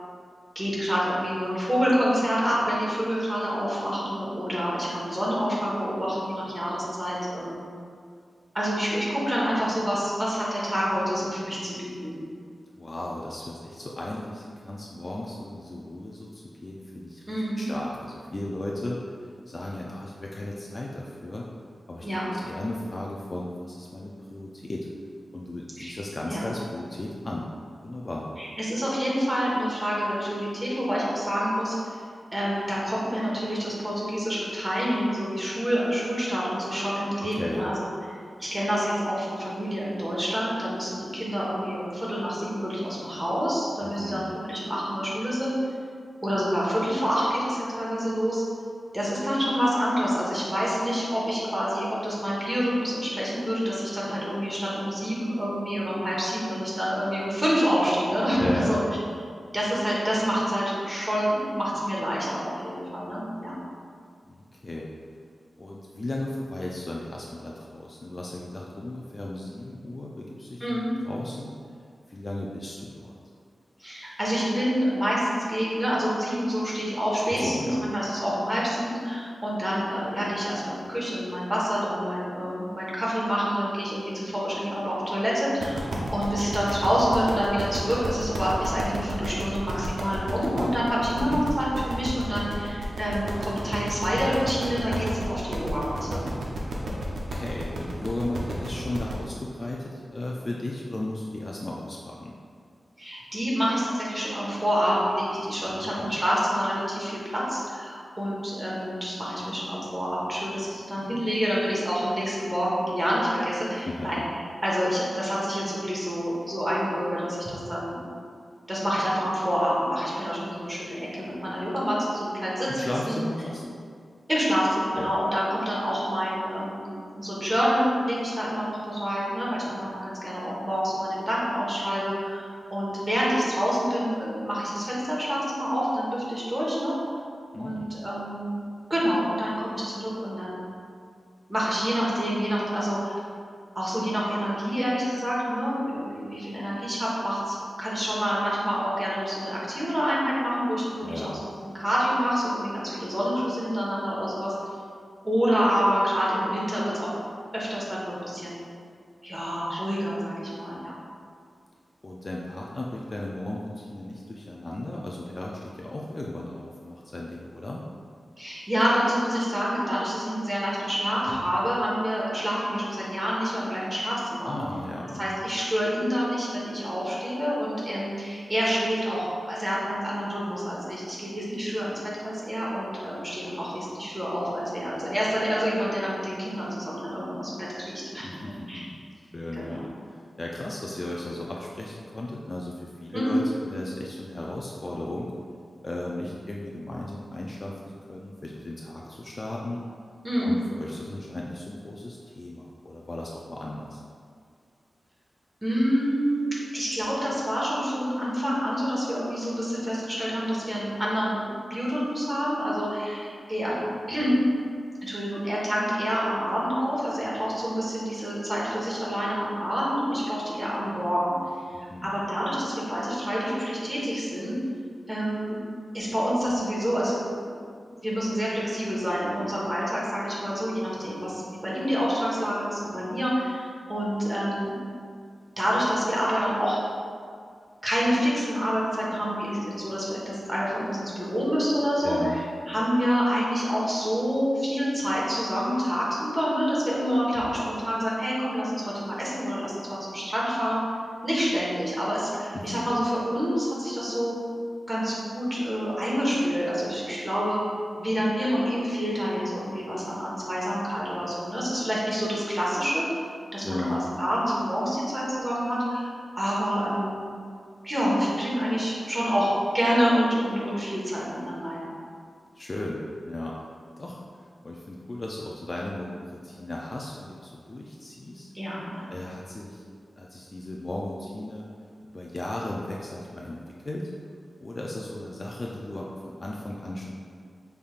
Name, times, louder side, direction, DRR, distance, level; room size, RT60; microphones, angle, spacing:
voice 1, 0.5-7.6 8.5-12.2 17.3-17.7 22.0-22.3 25.8-25.9 26.3-26.4 28.4-32.0 32.3-37.7 38.4-45.5 46.2-48.4 48.9-58.8 59.5-63.5 70.6-70.9 73.8-96.2 103.0-114.2 114.6-118.0 118.7-122.7 123.0-123.2 124.3-137.0 137.6-138.6 138.9-140.6 141.5-143.1 143.7-151.3 151.7-154.5 155.2-157.1 157.5-158.6 159.2-161.0 168.4-174.6 175.2-181.9 182.2-188.4 188.7-188.8 189.5-189.8 193.1-193.4 200.2-200.6 205.6-213.8 214.1-214.3 215.0-221.4 222.0-224.6 225.1-225.6 225.9-227.5 228.0-234.8 235.6-236.8 237.8-242.3 242.7-250.8 251.2-254.3 254.9-257.6 258.0-263.1 263.5-266.1 266.3-267.2 267.8-271.9 278.5-279.1, equal, 20° right, -6 dB, 1.3 m, -27 dB
voice 2, 12.8-19.0 19.5-21.5 21.9-24.9 25.3-27.5 27.8-28.3 37.2-37.7 43.8-44.3 58.4-58.8 64.3-64.9 65.6-71.5 72.1-73.2 77.3-77.8 91.2-91.5 97.1-102.3 105.7-106.1 113.9-114.2 122.7-123.8 125.0-125.1 137.5-137.9 151.0-151.4 162.0-167.8 174.5-175.5 188.2-195.3 195.8-199.8 200.4-204.0 221.7-222.1 242.0-242.4 252.5-253.0 263.6-264.1 272.5-273.7 274.0-274.2 274.6-278.5 279.1-279.8 280.2-281.7 282.1-283.6 283.8-284.1 284.6-287.1, left 1 dB, 35° left, -3 dB, 0.4 m, -35 dB
sound 1, 85.6-99.2, right 1 dB, 90° right, 0.6 m, -32 dB
5.5 x 3.4 x 2.4 m, 2.1 s
wide cardioid pair, 85°, 0 cm